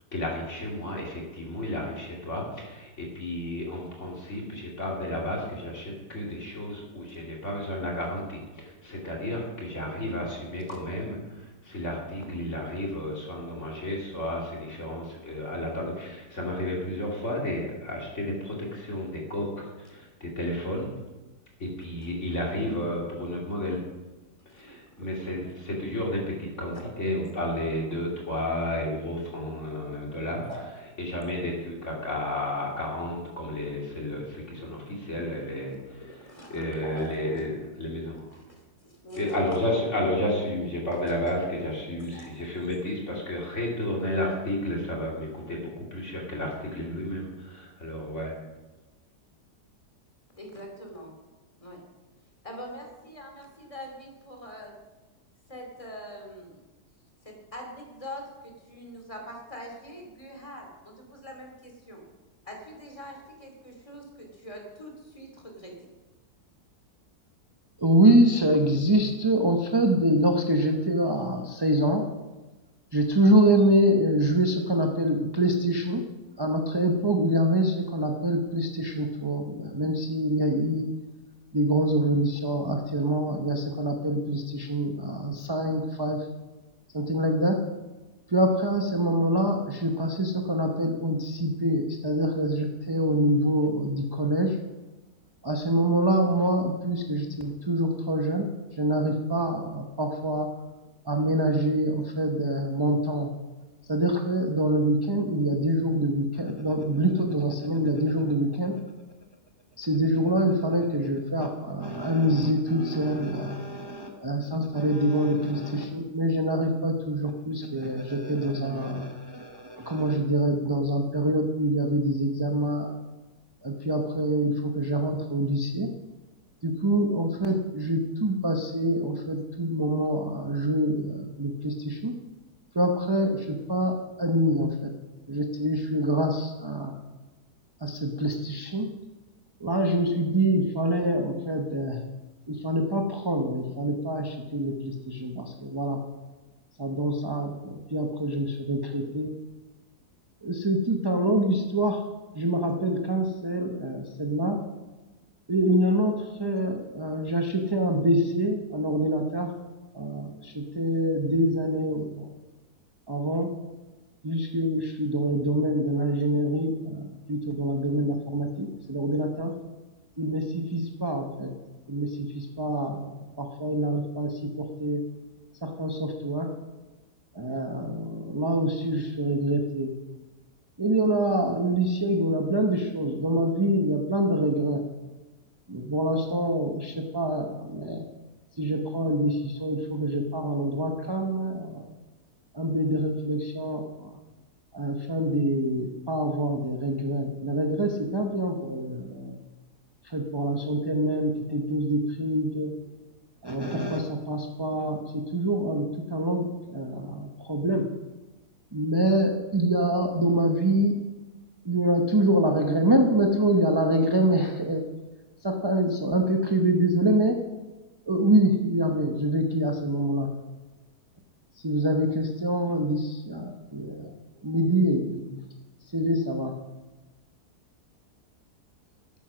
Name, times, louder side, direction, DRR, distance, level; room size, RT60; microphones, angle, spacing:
voice 1, 0.1-21.0 21.6-23.8 24.5-30.5 31.0-36.0 36.5-38.2 39.1-48.3, left 1 dB, 45° left, -2 dB, 3.2 m, -32 dB
voice 2, 24.5-25.1 25.4-25.5 26.7-26.8 30.5-30.6 34.7-34.8 35.7-35.8 36.3-37.4 38.1-39.4 42.0-42.3 50.4-51.1 51.6-51.8 52.4-54.7 55.5-56.6 57.2-62.0 62.4-65.9, equal, 20° left, 1 dB, 2.8 m, -43 dB
voice 3, 67.8-72.0 72.9-76.0 76.4-80.8 81.5-86.2 86.9-87.6 88.3-94.6 95.4-98.5 98.8-100.5 101.1-103.3 103.9-108.8 109.8-122.9 123.6-125.9 126.6-132.1 132.7-134.9 135.3-136.9 137.8-138.9 139.6-142.0 142.5-146.0 146.8-149.3 150.4-152.0 152.3-154.6 155.5-159.5 159.9-162.3 163.1-163.5 164.2-169.5 170.2-171.5 171.9-175.0 175.6-176.5 177.3-179.9 180.8-184.8 185.7-188.1 188.6-191.9 192.5-194.2 194.7-199.4 200.1-202.8 203.4-207.9 208.7-211.0 211.6-214.9 215.4-217.4 218.1-220.3 221.6-224.1 224.4-225.4 225.9-226.5, right 1 dB, 20° right, 2 dB, 0.7 m, -25 dB
12.5 x 9.1 x 6.2 m, 1.1 s
omnidirectional pair, 1.7 m